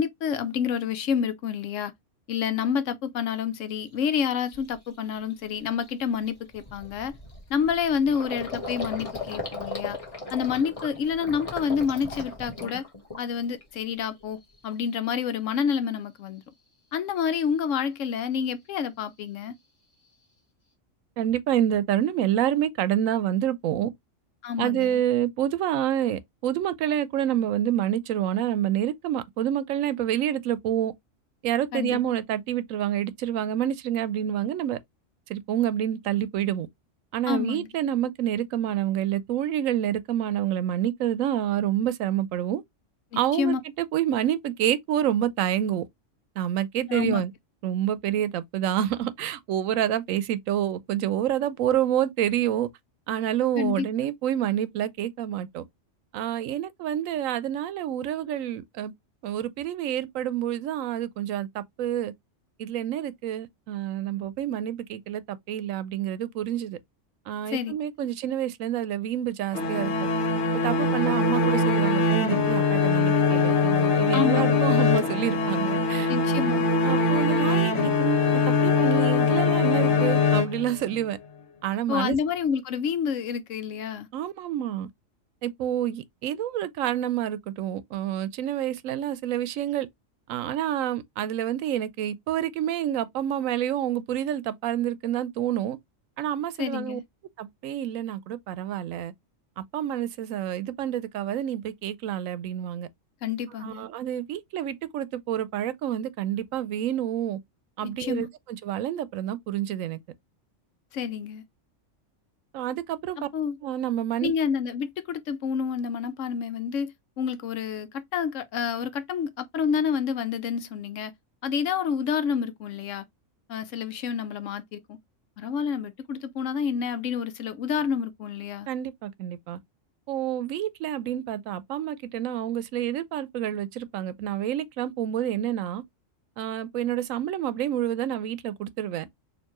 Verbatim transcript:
மன்னிப்பு அப்படிங்கிற ஒரு விஷயம் இருக்கும் இல்லையா? இல்ல நம்ம தப்பு பண்ணாலும் சரி, வேறு யாராச்சும் தப்பு பண்ணாலும் சரி, நம்ம கிட்ட மன்னிப்பு கேட்பாங்க. நம்மளே வந்து ஒரு இடத்துல போய் மன்னிப்பு கேட்போம் இல்லையா? அந்த மன்னிப்பு இல்லன்னா நம்ம வந்து மன்னிச்சு விட்டா கூட, அது வந்து சரிடா போ! அப்படின்ற மாரி ஒரு மனநிலைமை நமக்கு வந்துரும். அந்த மாரி உங்க வாழ்க்கையில நீங்க எப்படி அத பார்ப்பீங்க? கண்டிப்பா இந்த தருணம் எல்லாருமே கடந்து தான் வந்திருப்போம். அது ஆமாங்க. பொதுவா பொதுமக்கள கூட நம்ம வந்து மன்னிச்சுருவோம். ஆனா நம்ம நெருக்கமா பொதுமக்கள்னா இப்ப வெளி இடத்துல போவோம். யாரோ தெரியாம கண்டிப்பா. உன்ன தட்டி விட்டுருவாங்க, இடிச்சிருவாங்க, மன்னிச்சுடுங்க அப்டின்னுவாங்க. நம்ம சரி போங்க அப்டின்னு தள்ளி போயிடுவோம். ஆனா ஆமாங்க. வீட்ல நமக்கு நெருக்கமானவங்க, இல்ல தோழிகள் நெருக்கமானவங்கள மன்னிக்கிறது தான் ரொம்ப சிரமப்படுவோம். அவங்க நிச்சயமா. கிட்ட போய் மன்னிப்பு கேட்கவும் ரொம்ப தயங்குவோம். நமக்கே தெரியும். ஆமாங்க. ரொம்ப பெரிய தப்பு தான். ஓவரா தான் பேசிட்டோம். கொஞ்சம் ஓவரா தான் போறோமோ தெரியும். ஆனாலும் கண்டிப்பா. உடனே போய் மன்னிப்புலாம் கேட்க மாட்டோம். ஆ எனக்கு வந்து அதனால உறவுகள் அ ஒரு பிரிவு ஏற்படும்பொழுது தான் அது கொஞ்சம் அது தப்பு. இதுல என்ன இருக்கு? அ நம்ம போய் மன்னிப்பு கேட்கல தப்பே இல்ல அப்படிங்கிறது புரிஞ்சுது. ஆ சரி. எப்பவுமே கொஞ்சம் சின்ன வயசுலேருந்து அதில வீம்பு ஜாஸ்தியா இருக்கும். இப்ப தப்பு பண்ணா அம்மா கூட சொல்லுவாங்க, "போங்க போய் அப்பாட்ட மன்னிப்பு கேளு" அப்படின்னுவாங்க. இது ஆமாங்க. எல்லாருக்கும் அம்மா சொல்லியிருப்பாங்க. நிச்சயமா. அப்போ வந்து நான் ஏன் கேட்கணும்? நான் தப்பே பண்ணலையே! இதுலலாம் என்ன இருக்கு? அப்படிலாம் சொல்லுவேன். ஆனா ஓ! அந்த மனசு மாரி உங்களுக்கு ஒரு வீம்பு இருக்கு இல்லையா? ஆமாமா. இப்போ எ ஏதோ ஒரு காரணமா இருக்கட்டும். அ சின்ன வயசுலலாம் சில விஷயங்கள் அ ஆனா அதில வந்து எனக்கு இப்போ வரைக்குமே எங்க அப்பா, அம்மா மேலயும் அவங்க புரிதல் தப்பா இருந்திருக்குன்னு தான் தோணும். ஆனா அம்மா சொல்லுவாங்க, சரிங்க. "ஒண்ணும் தப்பே இல்லன்னா கூட பரவால்ல. அப்பா மனச ச இது பண்றதுக்காவது நீ போய் கேட்கலாம்ல" அப்படின்னுவாங்க. ஆ கண்டிப்பாங்க. அது வீட்ல விட்டு குடுத்து போற பழக்கம் வந்து கண்டிப்பா வேணும். நிச்சயமா. அப்படிங்கிறது கொஞ்சம் வளர்ந்த அப்புறம் தான் புரிஞ்சது எனக்கு. சரிங்க. அதுக்கப்புறம் அப்போ பார்த்தீங்கன்னா, நம்ம நீங்க மன்னிப்பு அந்த அந்த விட்டு குடுத்து போணும் அந்த மனப்பான்மை வந்து உங்களுக்கு ஒரு கட்ட க அ ஒரு கட்டம் அப்புறம் தானே வந்து வந்ததுன்னு சொன்னீங்க. அது ஏதாவது ஒரு உதாரணம் இருக்கும் இல்லையா? அ சில விஷயம் நம்மள மாத்திருக்கும். பரவால்ல நம்ம விட்டு குடுத்து போனா தான் என்ன அப்படின்னு ஒரு சில உதாரணம் இருக்கும் இல்லையா? கண்டிப்பா, கண்டிப்பா. இப்போ வீட்ல அப்படின்னு பார்த்தா, அப்பா, அம்மா கிட்டனா அவங்க சில எதிர்பார்ப்புகள் வச்சிருப்பாங்க. இப்ப நான் வேலைக்குலாம் போம்போது என்னன்னா, அ இப்போ என்னோட சம்பளம் அப்படியே முழுவதா நான் வீட்ல குடுத்துருவேன்.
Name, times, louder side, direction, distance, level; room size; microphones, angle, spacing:
voice 1, 0.0-1.9 2.3-7.1 7.5-10.0 10.3-12.9 13.2-16.4 16.9-19.6 24.4-25.0 31.7-32.0 37.3-37.7 43.1-43.6 46.9-47.2 53.6-53.9 67.5-67.7 74.1-74.7 76.1-76.6 81.9-84.1 96.6-97.0 103.2-103.8 107.8-108.3 110.9-111.4 113.2-113.6 114.2-121.1 121.4-123.1 123.5-125.0 125.4-128.7, left 7 dB, 75° left, 1.0 m, -28 dB
Gurgling, 3.9-4.0 4.5-4.8 5.2-5.3 5.6-13.6 13.9-14.6, left 3 dB, 30° left, 1.2 m, -37 dB
voice 2, 21.2-23.9 24.6-30.9 31.4-34.8 35.3-36.7 37.1-42.6 43.1-45.9 46.4-47.3 47.6-52.7 53.1-55.6 56.1-58.9 59.2-62.1 62.6-66.8 67.3-69.9 70.5-76.1 76.8-81.2 81.6-82.2 84.1-84.9 85.4-89.9 90.3-95.8 96.2-97.0 97.4-99.1 99.6-102.9 103.6-107.4 107.8-108.3 108.6-110.0 112.5-113.3 113.6-114.3 128.7-129.6 130.1-135.8 136.4-139.1, right 11 dB, 85° right, 1.0 m, -28 dB
sound 1, 69.5-81.0, left 3 dB, 60° left, 1.3 m, -22 dB
4.4 x 2.7 x 2.9 m
omnidirectional pair, 1.3 m